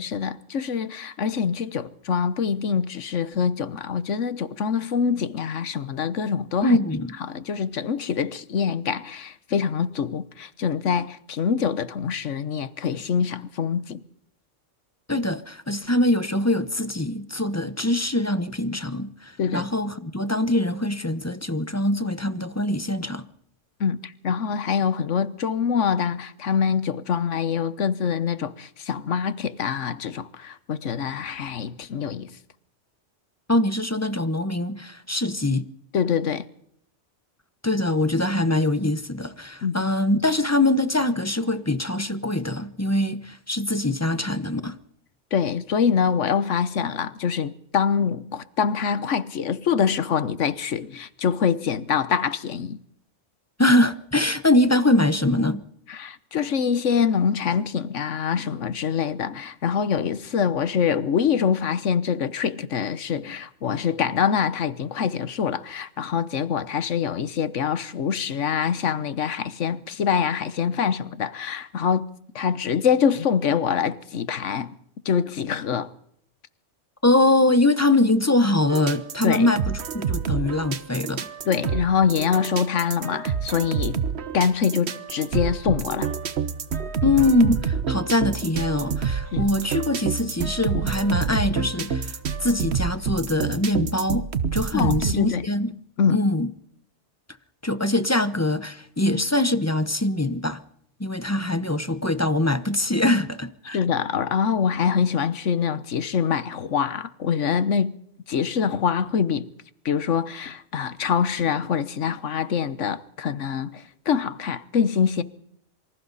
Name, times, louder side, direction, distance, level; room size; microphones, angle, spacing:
voice 1, 0.0-6.8 7.2-14.0 19.4-19.7 23.8-32.3 35.9-36.4 39.6-39.9 45.3-52.8 55.9-72.0 72.3-74.8 75.0-75.9 79.2-79.5 81.4-84.1 84.3-86.1 89.3-89.4 94.7-95.4 96.0-96.2 103.7-108.0 108.3-109.5 109.8-115.2, left 7 dB, 90° left, 1.4 m, -25 dB
voice 2, 6.6-7.1 15.1-23.3 33.5-35.7 37.6-44.8 53.6-55.6 77.0-81.2 87.0-95.7 96.1-96.5 97.6-100.6 101.0-103.8, left 1 dB, 15° left, 0.9 m, -23 dB
sound 1, 78.7-95.2, right 6 dB, 65° right, 1.3 m, -28 dB
27.0 x 25.0 x 4.1 m
omnidirectional pair, 1.2 m